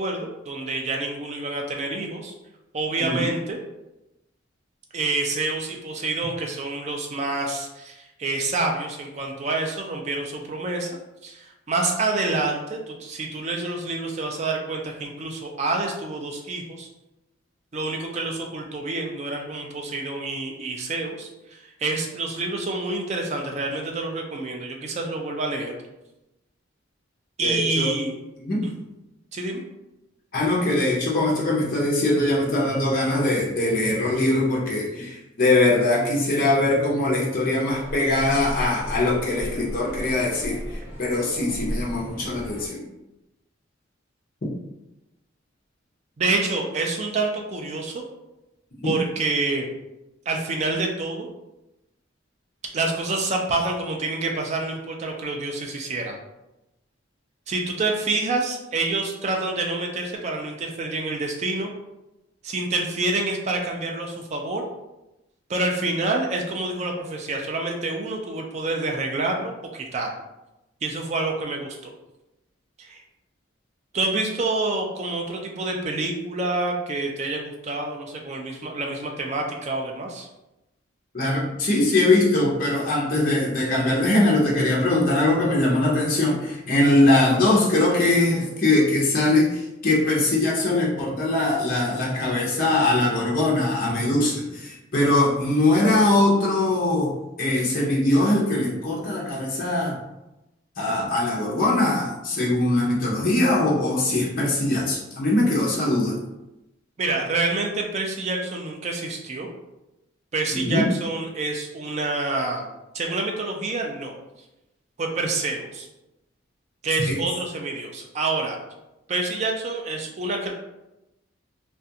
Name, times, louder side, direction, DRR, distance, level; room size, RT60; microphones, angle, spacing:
voice 1, 0.0-2.3 2.7-3.6 4.9-10.9 11.2-16.9 17.7-25.7 27.4-28.1 28.6-28.7 29.3-29.6 46.2-48.0 48.8-49.7 50.3-51.3 52.7-56.2 57.5-61.7 62.4-64.6 65.5-70.1 70.8-71.9 72.8-73.0 73.9-80.3 107.0-109.5 110.3-112.7 112.9-114.1 115.0-115.9 116.8-118.6 119.1-120.5, right 2 dB, 35° right, 1 dB, 0.3 m, -27 dB
voice 2, 27.4-28.0 28.4-28.6 30.3-42.8 48.8-48.9 81.1-97.1 97.4-100.0 100.8-106.2 110.5-110.9 117.1-117.2, left 2 dB, 45° left, -5 dB, 0.6 m, -22 dB
sound 1, 37.7-42.7, equal, 15° right, 1.2 m, -35 dB
2.4 x 2.2 x 2.7 m, 0.95 s
head